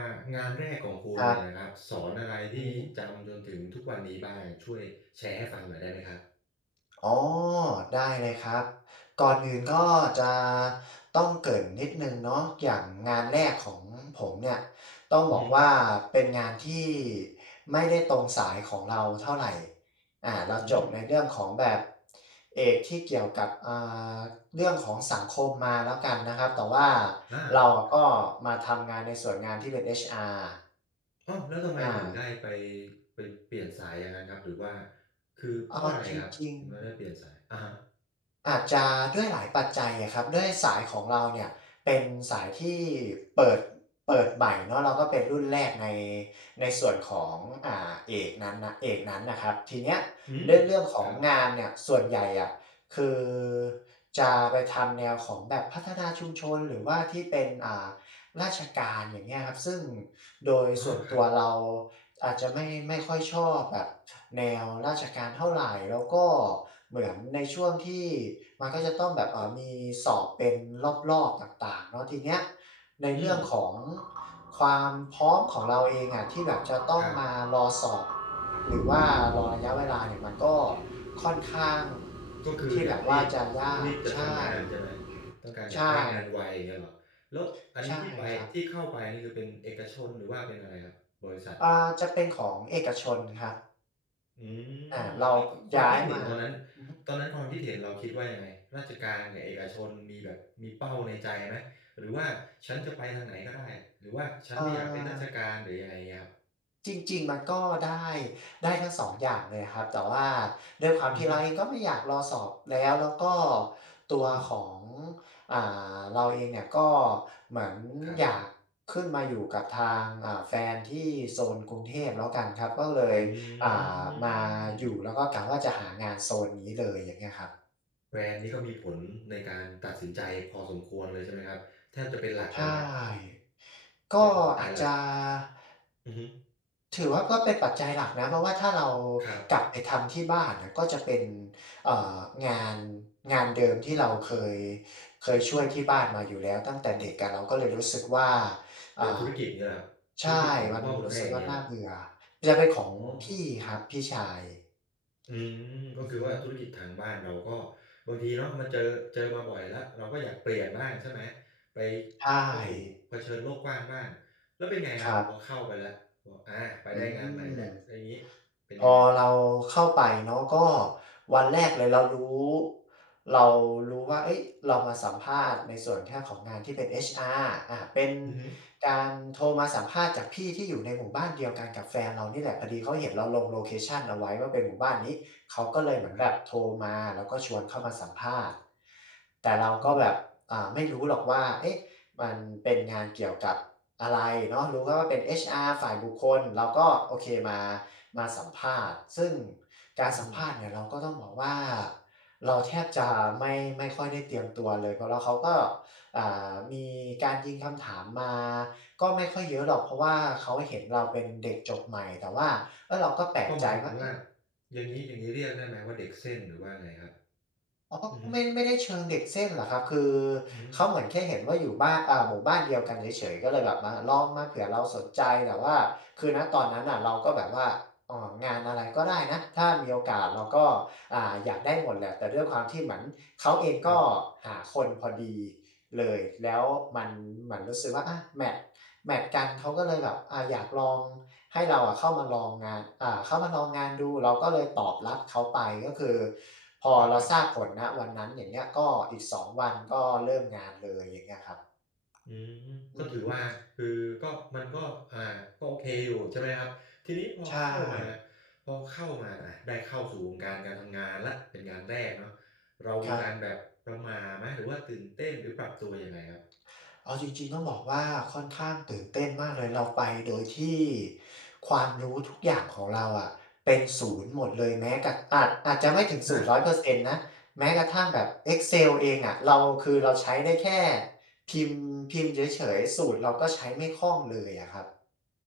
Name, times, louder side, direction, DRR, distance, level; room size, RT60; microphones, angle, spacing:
voice 1, 0.0-6.2 15.3-15.5 20.6-20.9 27.3-27.6 31.3-34.9 35.4-36.3 36.6-37.8 50.3-50.6 51.0-51.1 60.7-61.2 73.1-73.5 77.0-77.2 82.4-83.3 83.8-85.0 85.4-90.9 91.2-91.6 94.4-95.4 95.7-106.3 111.1-111.4 114.2-114.4 118.0-118.2 123.2-124.9 128.1-132.8 134.2-134.8 136.1-136.4 139.2-139.4 149.0-149.8 150.2-151.6 152.7-153.4 155.3-162.1 162.5-164.1 164.6-166.0 166.3-168.3 168.7-169.0 178.2-178.5 186.1-186.3 189.8-190.0 200.1-200.4 213.5-214.2 214.7-217.1 218.1-218.3 220.5-220.8 233.8-234.0 252.3-262.5 262.8-263.6 263.9-266.4 276.3-276.5, left 1 dB, 60° left, -1 dB, 5.2 m, -37 dB
voice 2, 2.6-2.9 7.0-19.7 20.2-21.8 22.3-27.1 27.5-30.5 31.8-32.1 35.7-36.8 38.4-43.6 44.1-53.7 54.1-68.3 68.6-78.0 78.6-82.1 82.7-84.7 85.7-86.2 87.9-88.4 91.6-93.5 94.9-95.4 95.7-96.3 104.6-105.2 106.8-118.5 118.9-127.5 132.5-133.3 133.6-133.8 134.1-135.7 136.9-139.2 139.5-149.3 150.2-152.1 152.4-154.5 156.2-156.4 162.2-162.8 165.0-165.2 166.9-167.8 168.8-172.6 173.3-188.5 188.9-189.2 189.4-190.1 190.5-191.8 192.2-193.6 194.0-201.9 202.4-213.9 218.2-227.7 228.1-235.5 235.9-238.5 238.8-241.2 241.5-251.5 252.9-253.3 257.5-258.1 263.1-263.2 266.7-281.0 281.5-284.8, left 1 dB, 30° left, 1 dB, 6.8 m, -28 dB
sound 1, 73.7-85.3, right 1 dB, 30° right, 4.9 m, -38 dB
29.5 x 11.5 x 2.7 m, 0.43 s
head